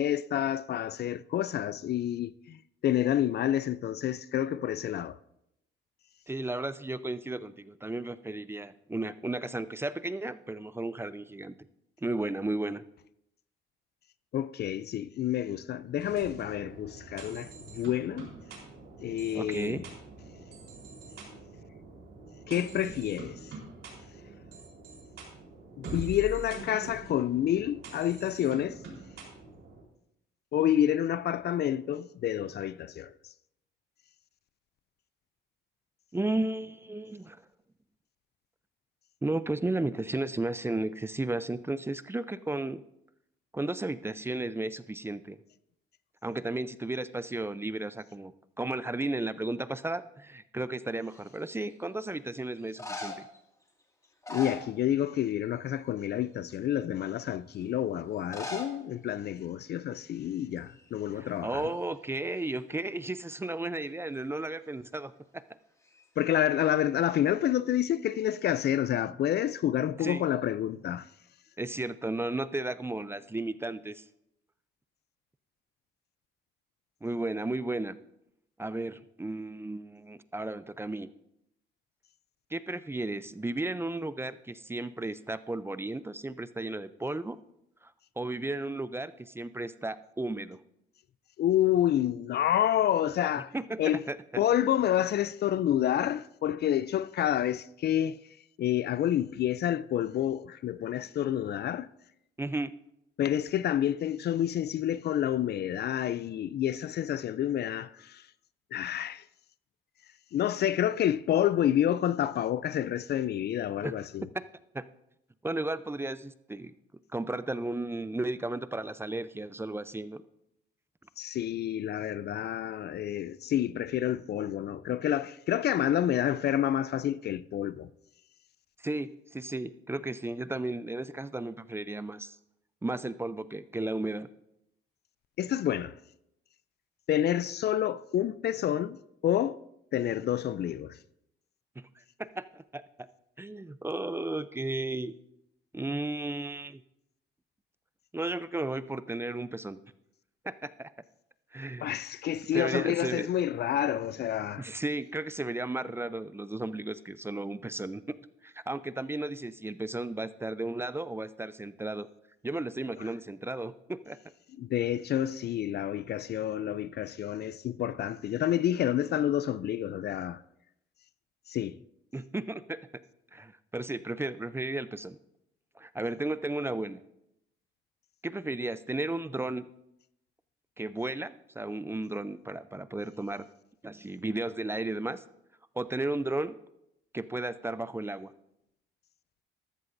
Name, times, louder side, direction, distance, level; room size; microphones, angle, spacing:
voice 1, 0.0-2.6 2.8-5.2 14.3-18.3 19.0-19.8 22.5-23.4 25.8-28.8 30.5-33.1 54.3-61.7 66.2-71.1 91.4-93.5 93.8-94.1 94.4-98.2 98.6-101.9 103.2-108.2 108.7-109.2 110.3-114.3 121.2-127.9 135.4-135.9 137.1-139.6 139.9-141.0 151.8-154.7 163.0-163.1 164.6-170.4 171.5-171.8, left 11 dB, 55° left, 0.4 m, -29 dB
voice 2, 6.3-11.5 12.0-12.8 19.3-19.8 36.1-37.4 39.2-42.8 43.5-45.4 46.2-48.3 48.6-53.3 61.1-65.4 70.0-70.2 71.6-74.0 77.0-78.0 78.6-81.1 82.5-87.4 87.8-90.6 93.5-94.4 102.4-102.7 113.8-114.0 114.7-114.8 115.4-116.7 117.1-120.2 128.8-132.4 132.8-134.3 142.2-142.8 143.4-145.2 145.7-146.8 148.1-149.8 150.4-150.9 151.5-151.9 152.5-153.3 154.6-158.0 158.4-162.1 162.4-164.2 172.1-172.8 173.3-175.2 175.8-177.0 178.2-179.7 180.8-183.5 183.8-185.2 185.8-186.6 187.1-188.3, right 2 dB, 10° right, 0.5 m, -34 dB
sound 1, 16.0-29.8, right 3 dB, 75° right, 3.9 m, -45 dB
sound 2, 51.1-51.6 52.6-53.4 54.0-55.3 55.5-55.9 56.5-56.6 58.2-58.8 59.0-59.1 59.3-59.4 60.2-60.4 60.7-61.9 65.8-66.5, left 1 dB, 15° left, 2.1 m, -41 dB
14.0 x 13.0 x 2.6 m
cardioid pair, 90°, 20 cm